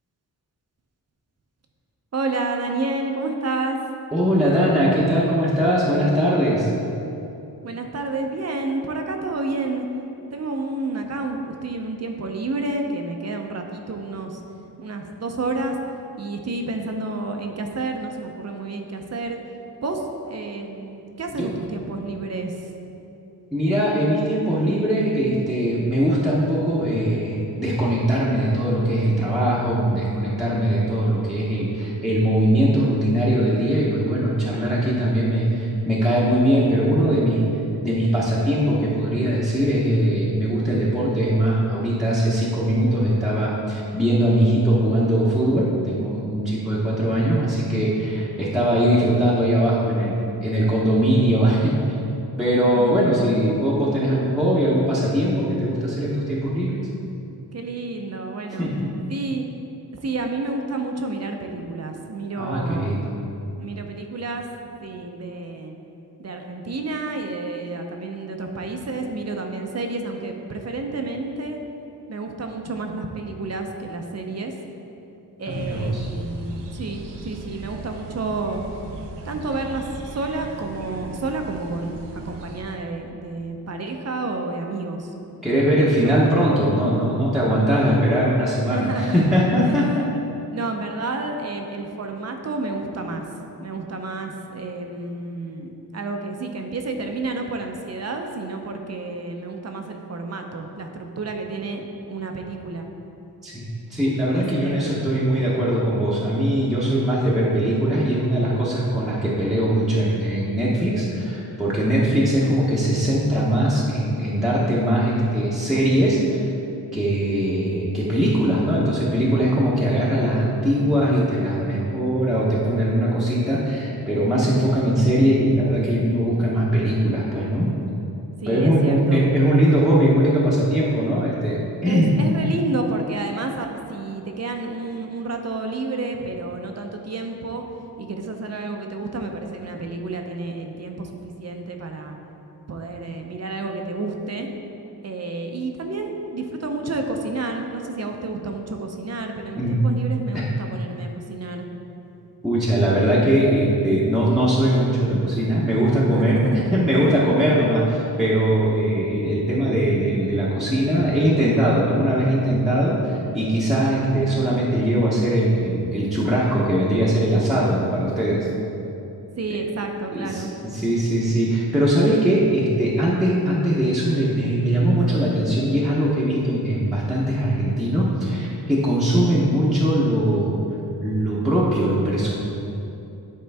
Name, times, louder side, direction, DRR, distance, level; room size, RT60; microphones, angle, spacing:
voice 1, 2.1-3.8 7.6-9.9 10.3-14.4 14.8-15.8 16.2-19.4 19.8-22.7 52.7-53.2 57.5-58.7 59.1-59.4 59.9-63.0 63.6-64.5 64.8-65.7 66.2-71.6 72.1-74.5 75.4-78.6 79.2-85.1 85.8-86.3 88.7-89.3 90.5-93.3 93.6-101.8 102.1-102.9 104.3-104.9 128.4-129.2 131.8-137.7 138.0-142.2 142.7-144.5 145.0-151.7 156.1-156.7 169.4-170.5, right 3 dB, 40° right, 4 dB, 0.6 m, -30 dB
voice 2, 4.1-6.7 21.3-21.5 23.5-37.4 37.8-52.0 52.4-56.8 58.6-58.9 62.4-63.1 75.5-76.1 85.4-90.0 103.4-103.6 103.9-116.4 116.9-127.7 128.5-132.2 149.6-149.8 152.4-168.5 170.1-180.6 181.0-182.4, right 1 dB, ahead, -8 dB, 0.8 m, -21 dB
sound 1, 75.5-82.6, right 2 dB, 90° right, 0.7 m, -37 dB
9.4 x 4.4 x 3.4 m, 2.8 s
wide cardioid pair, 145°, 40 cm